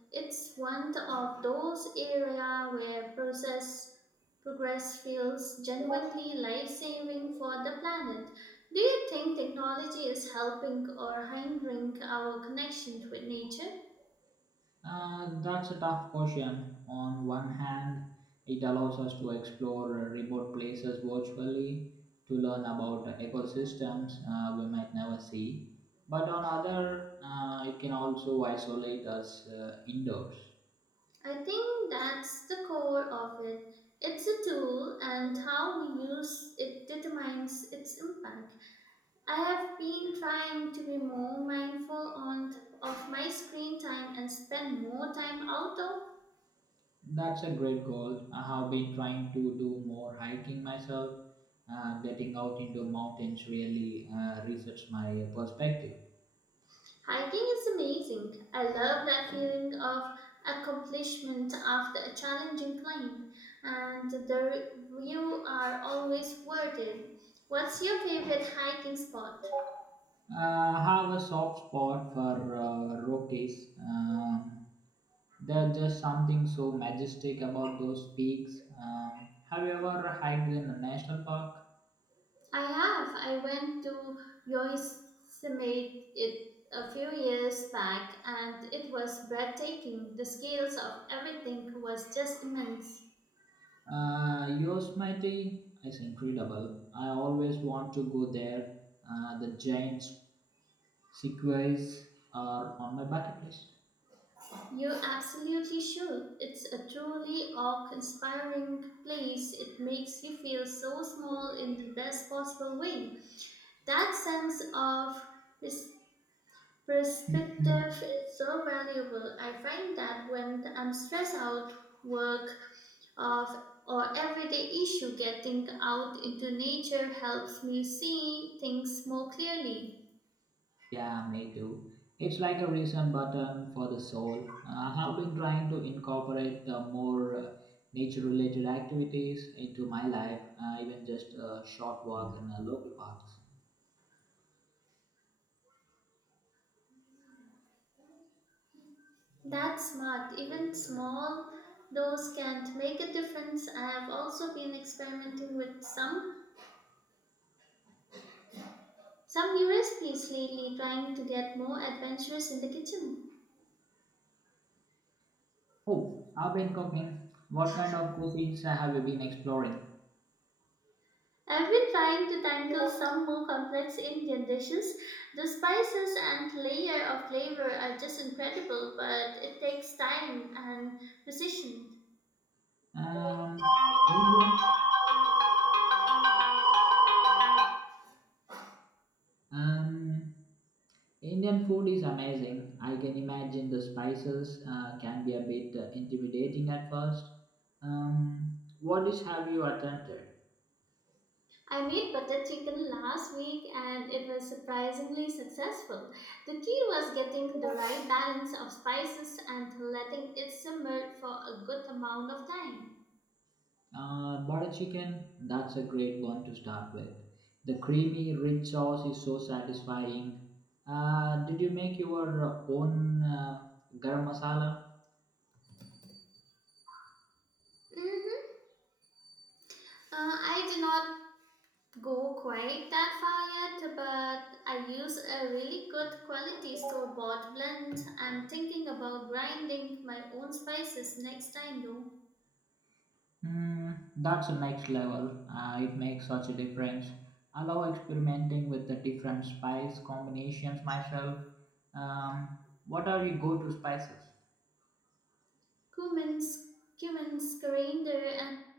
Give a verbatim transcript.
It's one of those areas where process progress feels genuinely life-saving for the planet. Do you think technology is helping or hindering our connection with nature? Uh, that's a tough question. On one hand, it allows us to explore remote places virtually, to learn about ecosystems uh, we might never see. But on other, uh, it can also isolate us uh, indoors. I think that's the core of it. It's a tool, and how we use it determines its impact. I have been trying to be more mindful on of my screen time and spend more time outdoors. That's a great goal. I have been trying to do more hiking myself. Uh, getting out into mountains really uh, resets my perspective. Hiking is amazing. I love that feeling of accomplishment after a challenging climb, and the view are always worth it. What's your favorite hiking spot? I have a soft spot for uh, Rockies. Um, there's just something so majestic about those peaks. Um, have you ever hiked in a national park? I have. I went to Yosemite it a few years back, and it was breathtaking. The scales of everything was just immense. Uh, Yosemite is incredible. I always want to go there. Uh, the giant sequoias are on my bucket list. You absolutely should. It's a truly awe-inspiring place. It makes you feel so small in the best possible way. That sense of pers- perspective is so valuable. I find that when I'm stressed out, work of or everyday issue, getting out into nature helps me see things more clearly. Yeah, me too. It's like a reset button for the soul. Uh, I have been trying to incorporate uh, more uh, nature-related activities into my life, uh, even just a short walk in uh, local parks. That's smart. Even small those can make a difference. I have also been experimenting with some some new recipes lately, trying to get more adventurous in the kitchen. Oh, I've been cooking. What kind of cuisines have you been exploring? I've been trying to tackle some more complex Indian dishes. The spices and layer of flavor are just incredible, but it takes time and precision. Um, Indian. Um, Indian food is amazing. I can imagine the spices uh, can be a bit uh, intimidating at first. Um, what dish have you attempted? I made butter chicken last week and it was surprisingly successful. The key was getting the right balance of spices and letting it simmer for a good amount of time. Uh, butter chicken, that's a great one to start with. The creamy, rich sauce is so satisfying. Uh, did you make your uh, own uh, garam masala? hmm Uh, I did not go quite that far yet, but I use a really good quality store bought blend. I'm thinking about grinding my own spices next time though. Mm, that's the next level. Uh, it makes such a difference. I love experimenting with the different spice combinations myself. Um, what are your go-to spices? Cumins, cumins, coriander, and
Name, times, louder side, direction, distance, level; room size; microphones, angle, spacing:
voice 1, 0.1-3.8 4.4-13.7 31.2-33.6 34.0-38.8 39.3-46.0 56.7-56.8 57.0-67.1 67.5-69.9 77.6-77.7 82.5-85.0 85.4-86.4 86.7-92.9 93.6-93.7 104.4-115.8 116.5-123.6 123.9-129.9 134.3-134.6 142.2-142.3 147.1-147.5 148.0-148.2 148.7-148.8 149.4-156.3 156.6-156.7 158.1-163.2 167.7-167.8 171.5-181.9 183.1-187.8 188.5-188.7 201.7-212.9 226.9-227.1 227.9-228.5 229.7-231.2 231.9-242.1 252.2-252.3 256.0-256.6 257.0-258.5, right 2 dB, 70° right, 1.1 m, -34 dB
voice 2, 14.8-18.1 18.5-21.9 22.3-25.6 26.1-30.5 47.0-51.2 51.7-56.0 70.3-74.6 75.4-81.6 93.9-100.2 101.1-102.1 102.3-103.7 117.3-117.8 130.9-131.9 132.2-137.6 137.9-143.4 165.9-169.9 182.9-183.6 184.1-184.5 189.5-190.3 191.2-197.3 197.8-200.3 213.9-217.2 217.6-220.4 220.9-223.7 223.9-224.8 226.1-226.2 229.2-229.5 229.9-230.0 243.4-247.3 247.5-251.5 251.9-252.6 252.9-254.2, right 3 dB, 85° right, 0.5 m, -34 dB
5.4 x 4.4 x 4.5 m
wide cardioid pair, 85°, 7 cm